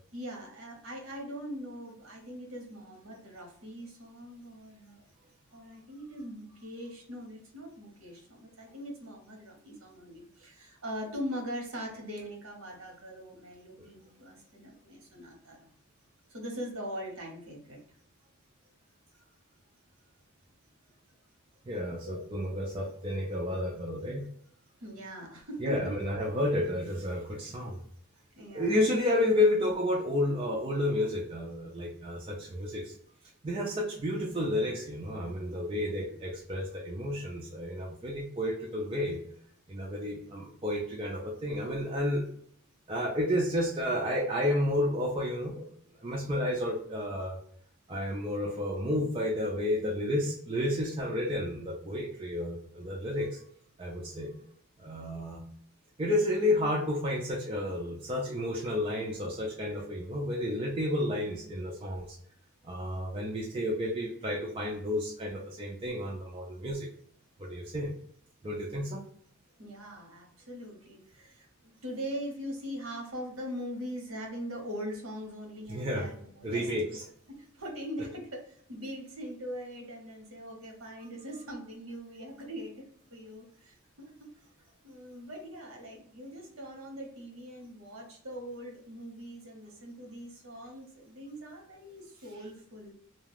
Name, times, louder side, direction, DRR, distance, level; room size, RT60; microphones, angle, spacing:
voice 1, 0.1-5.0 5.5-15.6 16.3-17.8 22.0-22.2 24.8-25.7 28.4-28.9 69.6-77.0 77.3-82.8 83.1-84.3 84.8-92.9, equal, 65° right, 1 dB, 0.9 m, -41 dB
voice 2, 21.7-24.2 25.6-27.8 28.5-32.9 33.4-39.2 39.7-42.2 42.9-45.6 46.0-47.4 47.9-53.4 53.8-54.3 54.8-55.4 56.0-62.2 62.6-66.9 67.4-67.9 68.4-69.0 75.7-76.1 76.4-77.0, left 1 dB, 25° right, -3 dB, 0.3 m, -31 dB
2.3 x 2.3 x 3.2 m, 0.64 s
head